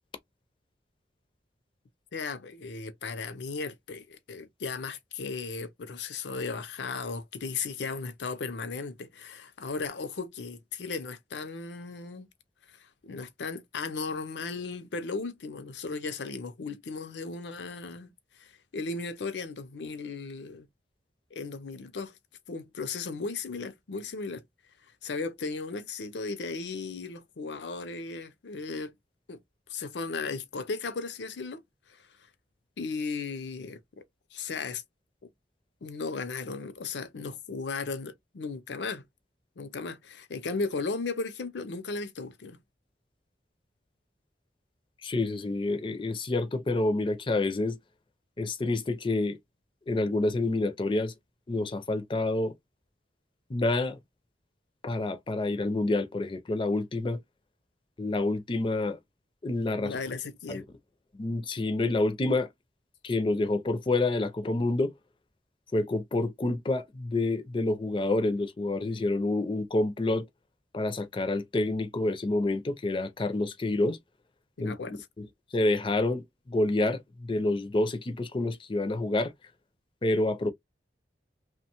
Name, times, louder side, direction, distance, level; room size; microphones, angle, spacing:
voice 1, 2.1-12.3 12.7-20.7 21.3-22.2 22.5-24.4 25.0-28.9 29.3-29.4 29.7-31.6 31.9-32.3 32.8-34.0 34.3-34.8 35.2-35.3 35.8-39.0 39.6-42.6 59.7-60.6 74.6-75.1, left 4 dB, 85° left, 0.6 m, -36 dB
voice 2, 45.0-47.8 48.4-49.4 49.9-51.1 51.5-52.6 53.5-54.0 54.8-57.2 58.0-59.0 59.4-60.0 60.5-60.6 61.2-62.5 63.0-64.9 65.7-70.3 70.7-74.0 74.6-74.7 75.2-75.3 75.5-79.3 80.0-80.5, left 2 dB, 30° left, 0.4 m, -28 dB
2.9 x 2.1 x 2.9 m
head